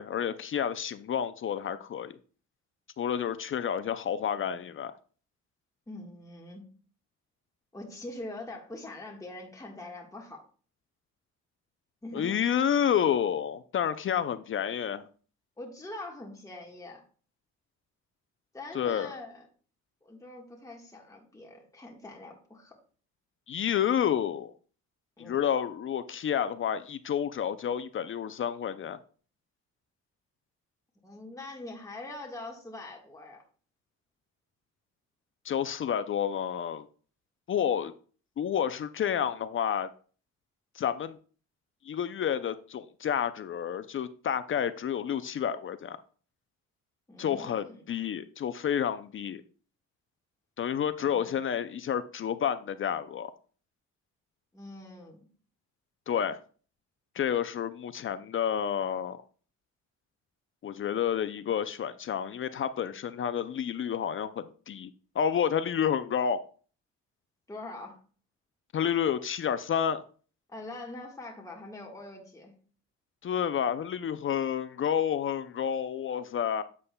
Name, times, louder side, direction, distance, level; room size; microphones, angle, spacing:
voice 1, 0.0-2.2 3.0-4.9 12.1-15.1 18.7-19.1 23.5-24.5 25.2-29.0 35.4-36.9 37.5-37.9 38.4-39.9 40.8-41.2 41.8-46.0 47.2-49.4 50.6-53.3 56.1-56.4 57.1-59.2 60.6-66.4 68.7-70.0 73.2-76.6, left 8 dB, 45° left, 0.5 m, -30 dB
voice 2, 5.9-6.6 7.7-10.4 12.0-12.4 14.2-14.4 15.6-17.0 18.5-19.4 20.0-22.7 25.2-25.4 31.0-33.4 47.1-47.8 51.0-51.3 54.5-55.2 67.5-68.0 70.5-72.5, left 2 dB, 10° left, 1.5 m, -43 dB
8.2 x 7.5 x 2.2 m
cardioid pair, 90°, 30 cm